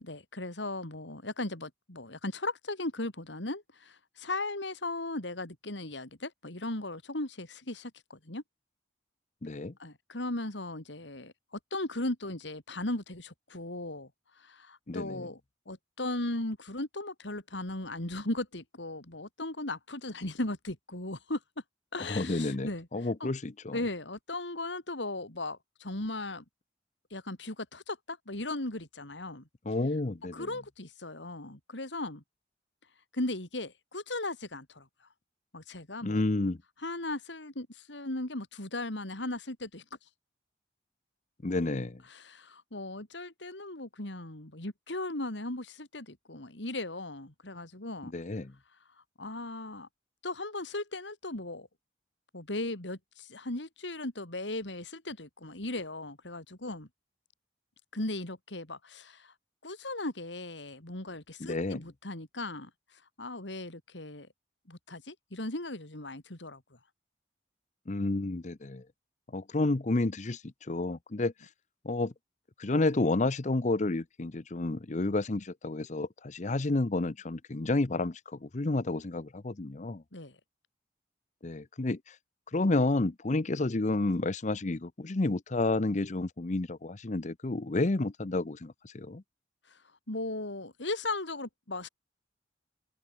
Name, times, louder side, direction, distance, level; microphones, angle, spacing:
voice 1, 0.0-8.4 9.8-15.4 15.7-21.4 21.9-23.3 23.7-26.4 27.1-30.0 30.3-32.2 32.8-35.1 35.5-36.2 36.8-40.1 42.0-48.1 48.7-49.9 50.2-51.7 52.3-56.9 57.9-59.3 59.6-64.3 64.7-66.6 80.1-80.4 89.6-91.9, left 2 dB, 90° left, 3.7 m, -37 dB
voice 2, 9.4-9.7 14.9-15.3 22.1-23.8 29.7-30.5 36.0-36.6 41.4-42.0 48.1-48.5 61.4-61.8 67.9-68.8 69.3-70.4 70.7-71.3 71.8-72.1 72.6-78.2 78.5-80.0 81.4-82.0 82.5-89.2, left 2 dB, 40° left, 0.8 m, -30 dB
head